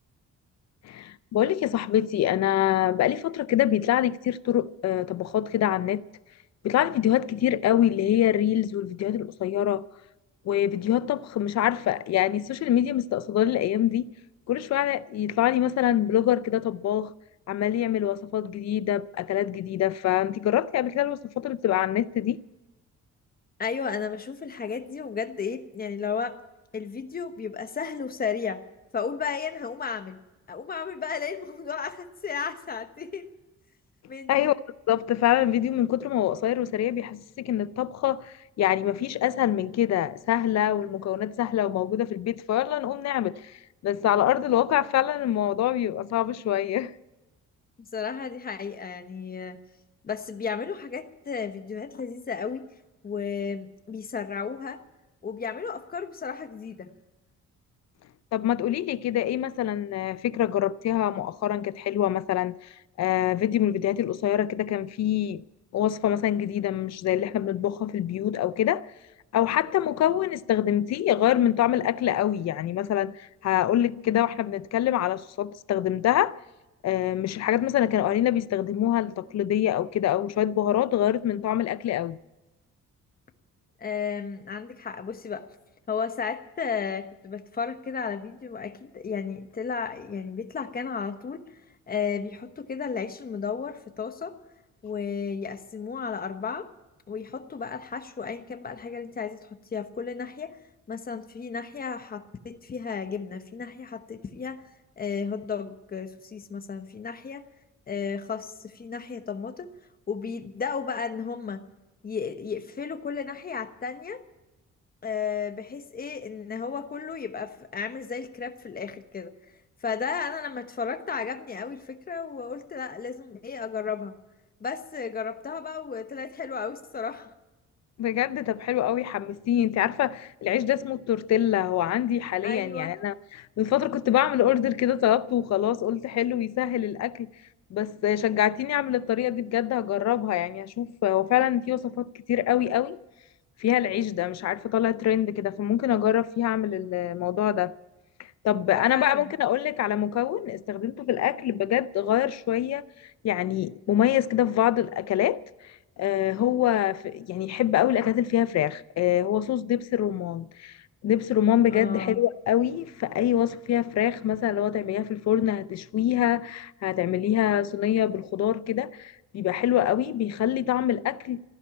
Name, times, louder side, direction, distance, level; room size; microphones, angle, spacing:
voice 1, 0.8-6.0 6.6-9.8 10.5-14.1 14.5-17.1 17.5-22.4 34.3-34.6 34.9-43.4 43.8-46.9 58.3-62.6 63.0-65.4 65.7-68.9 69.3-76.4 76.8-82.2 128.0-137.3 137.7-143.0 143.6-147.7 148.4-155.4 156.0-160.7 161.0-171.4, left 11 dB, 65° left, 0.6 m, -25 dB
voice 2, 23.6-26.4 26.7-28.6 28.9-30.2 30.5-33.3 34.1-34.5 47.8-49.6 50.0-52.6 53.0-54.8 55.2-56.9 83.8-85.5 85.9-91.6 91.9-94.4 94.8-96.7 97.1-100.6 100.9-104.6 105.0-107.4 107.9-109.7 110.1-111.6 112.0-114.2 115.0-119.3 119.8-124.1 124.6-127.3 132.4-132.9 148.7-149.3 156.3-156.6 161.7-162.2, left 6 dB, 30° left, 1.1 m, -33 dB
14.5 x 10.5 x 8.5 m
cardioid pair, 145°, 29 cm